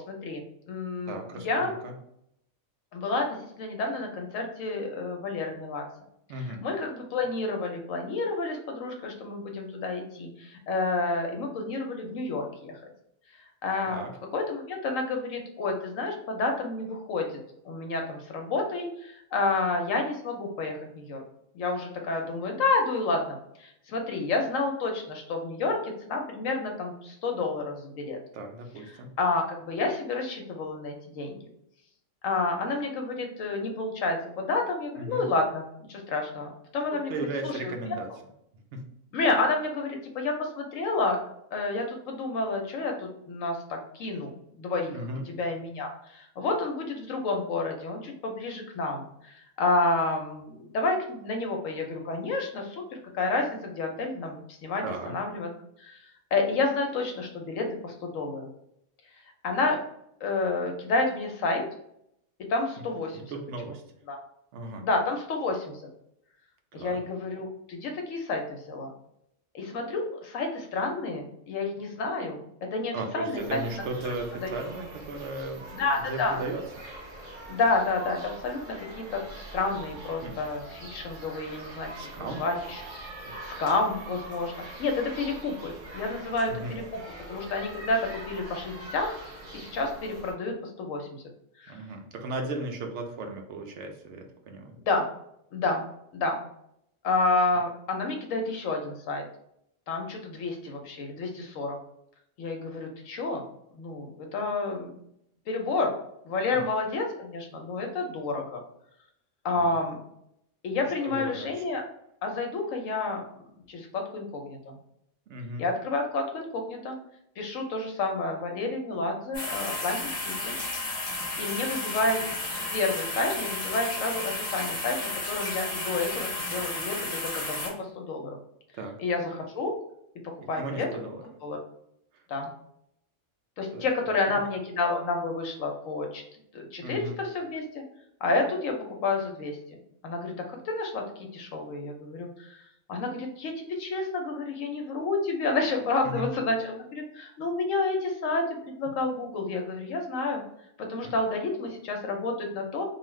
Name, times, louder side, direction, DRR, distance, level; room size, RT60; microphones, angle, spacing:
voice 1, 0.0-1.2 1.4-1.7 2.9-5.9 6.6-12.8 13.6-14.1 14.3-17.3 17.6-21.2 21.5-28.2 29.2-31.4 32.2-37.7 39.1-41.2 41.5-45.0 45.3-52.8 53.1-55.5 55.8-56.0 56.3-58.4 59.4-59.8 60.2-61.6 62.5-63.2 64.1-64.2 64.8-65.7 66.7-68.9 69.5-72.5 72.7-73.6 75.8-76.4 77.5-82.8 83.4-87.0 87.3-89.1 89.5-91.1 91.6-91.8 94.9-95.1 95.5-95.8 96.1-96.4 97.0-99.2 99.9-101.8 102.4-103.4 103.7-104.9 105.5-105.9 106.2-108.6 109.4-110.0 110.6-111.8 112.2-113.2 113.7-114.7 115.6-117.0 117.4-120.6 121.4-122.2 122.7-125.0 125.3-128.3 129.0-129.8 130.5-130.9 131.4-131.6 132.3-132.5 133.6-136.2 136.5-137.8 138.2-139.6 140.0-142.6 142.9-150.4 150.8-152.8, left 3 dB, 80° left, 2 dB, 1.1 m, -30 dB
voice 2, 1.1-1.9 6.3-6.6 13.9-14.1 28.3-29.1 34.9-35.3 36.9-38.1 38.7-38.8 44.9-45.3 54.8-55.1 62.8-62.9 63.3-63.8 64.5-64.9 66.7-67.0 72.9-76.6 80.2-80.4 82.0-82.4 86.5-86.8 91.7-94.8 106.5-106.6 109.5-109.7 110.8-111.6 115.3-115.6 128.7-129.0 130.5-131.2 132.1-132.2 133.7-134.4 136.8-137.2 146.0-146.3 151.0-151.1, right 2 dB, 65° right, 3 dB, 0.9 m, -36 dB
Kids playing on a school-yard, 73.3-90.3, right 2 dB, 35° right, 0.6 m, -43 dB
sound 1, 119.3-127.7, left 2 dB, 35° left, 1.0 m, -33 dB
2.7 x 2.4 x 3.1 m, 0.74 s
omnidirectional pair, 1.3 m